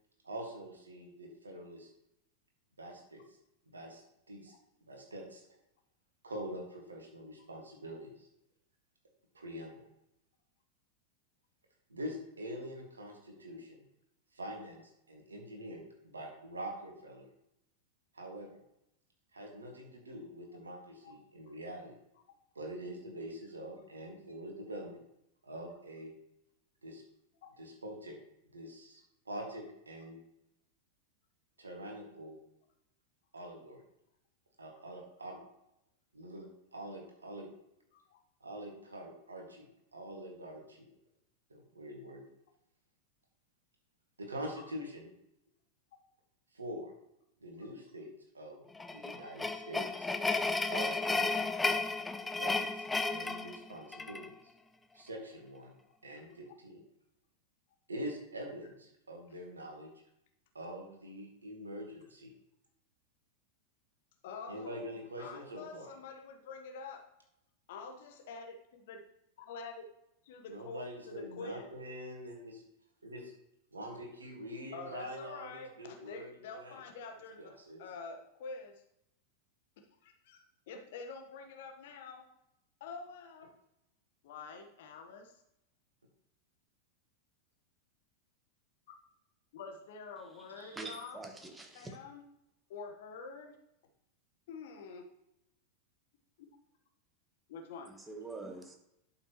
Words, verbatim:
Also, see the Federalist Bastides, Bastides, Bastides Code of Professional Responsibilities, preamble. This alien constitution, financed and engineered by Rockefeller, however, has nothing to do with democracy in reality, but it is the basis of and for the development of a dis despotic, despotic and tyrannical oligarchy, uh, oligarchy, oligarchy, oligarchy, the weird word. The Constitution for the new states of the United States responsibilities, Section one and fifteen, is evidence of their knowledge of the emergency. Oh, Anybody have any questions? I thought or somebody would bring it up. I'll just add it to the, I'll add it to the, Nobody to the quiz. It's, it's long as you read. Oh, that's all right. They, they'll find out during the uh, quiz. If they don't bring it up now, oh well. Like Alice? Was there a word found or heard? Hmm. Which one? Yes, it was.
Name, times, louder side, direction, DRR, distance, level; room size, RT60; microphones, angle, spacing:
voice 1, 0.2-1.9 2.8-3.4 3.7-4.5 4.9-5.4 6.2-8.3 9.3-9.8 11.9-13.8 14.3-17.3 18.1-18.6 19.3-22.0 22.6-25.0 25.4-26.1 26.8-27.0 27.6-28.2 28.5-30.2 31.6-32.4 33.3-33.8 34.6-35.4 36.1-37.5 38.4-40.9 41.5-42.2 44.2-45.1 46.5-46.9 47.4-48.6 48.9-50.1 50.7-51.4 52.3-54.3 54.9-55.7 56.0-56.8 57.9-59.9 60.5-62.3 64.5-65.9 70.5-72.6 73.0-73.3 73.7-76.8 77.4-77.8 90.6-90.8, right 1 dB, 75° right, 1 dB, 1.8 m, -45 dB
sound 1, 48.8-54.3, left 3 dB, 10° left, 0.5 m, -33 dB
voice 2, 64.2-64.9 65.2-67.0 67.7-69.0 69.4-69.9 70.2-71.7 74.7-77.5 77.8-78.8 79.8-82.3 82.8-83.5 84.2-85.4 89.5-91.2 91.7-92.2 92.7-93.6 94.5-95.1 96.4-96.5 97.5-97.9, left 4 dB, 55° left, 4 dB, 1.1 m, -47 dB
voice 3, 90.4-92.0 97.9-98.8, right 3 dB, 10° right, 4 dB, 1.3 m, -45 dB
11.0 x 5.7 x 3.0 m, 0.81 s
figure-of-eight pair, 90°, 0 cm